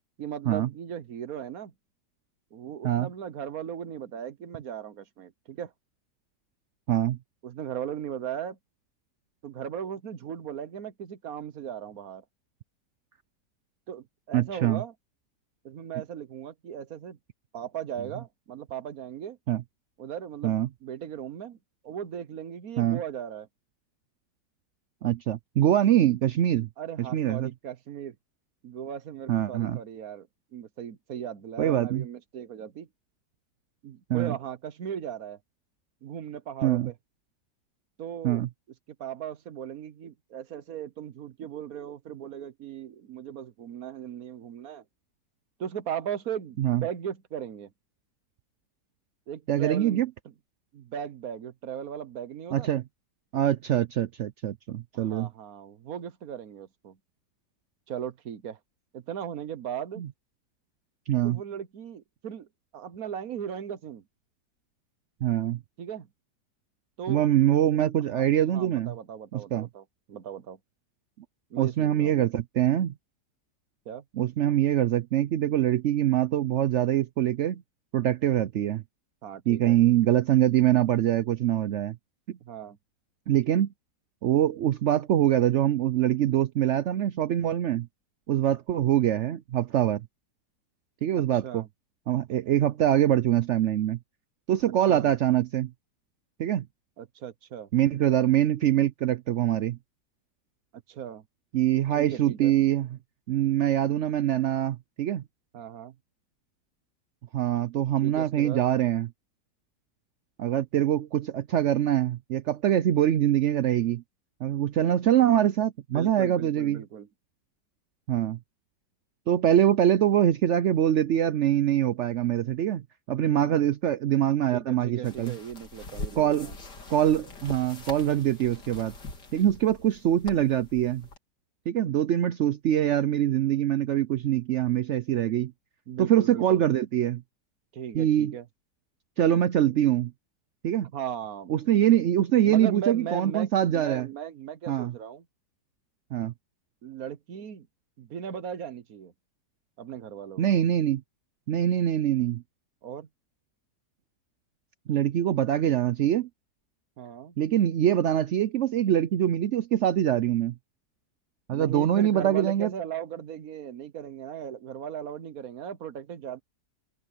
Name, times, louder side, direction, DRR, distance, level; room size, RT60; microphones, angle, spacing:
voice 1, 0.2-1.7 2.5-5.7 7.4-8.6 9.4-12.2 13.9-14.9 15.6-17.2 17.5-19.4 20.0-21.6 21.8-23.5 26.8-28.1 28.6-30.3 30.5-32.9 33.8-35.4 36.0-36.9 38.0-38.4 39.0-44.8 45.6-47.7 49.3-50.1 50.7-52.7 54.9-57.0 57.9-58.6 58.9-60.0 61.2-62.5 62.7-64.0 65.8-66.1 67.0-67.2 68.1-68.2 68.5-70.6 71.5-72.2 73.8-74.0 79.2-79.8 82.4-82.8 91.1-91.7 94.9-95.1 97.0-97.7 100.7-101.2 101.9-102.5 105.5-106.0 108.0-108.6 115.9-117.1 123.4-123.6 124.5-126.6 135.9-136.6 137.7-138.4 140.9-141.5 142.4-145.2 146.8-147.7 148.0-149.1 149.8-150.5 152.8-153.1 157.0-157.4 161.5-166.4, right 9 dB, 60° right, 1.4 m, -37 dB
voice 2, 6.9-7.2 14.3-14.8 19.5-19.6 20.4-20.7 22.8-23.0 25.0-26.7 27.1-27.5 29.3-29.8 31.6-32.0 34.1-34.3 36.6-36.9 38.2-38.5 46.6-46.8 49.5-50.1 52.5-52.8 53.3-55.3 60.0-60.1 61.1-61.4 65.2-65.6 67.1-68.9 69.3-69.7 71.6-72.9 74.2-77.6 77.9-78.8 79.5-82.0 82.3-82.4 83.3-83.7 84.2-87.9 88.3-90.0 91.0-91.6 92.1-94.0 94.5-95.7 96.4-96.6 97.7-99.8 101.5-102.9 103.3-105.2 107.3-109.1 110.4-114.0 114.4-116.8 118.1-118.4 119.3-125.3 126.2-126.5 126.9-128.9 129.3-131.1 131.7-135.5 136.0-137.2 137.9-138.3 139.2-140.1 140.6-140.9 141.5-144.1 144.7-144.9 146.1-146.3 150.4-151.0 151.5-152.4 154.9-156.3 157.4-160.5 161.5-162.7, right 11 dB, 85° right, 0.6 m, -24 dB
sound 1, 125.0-131.2, left 3 dB, 70° left, 4.0 m, -43 dB
open air
omnidirectional pair, 1.9 m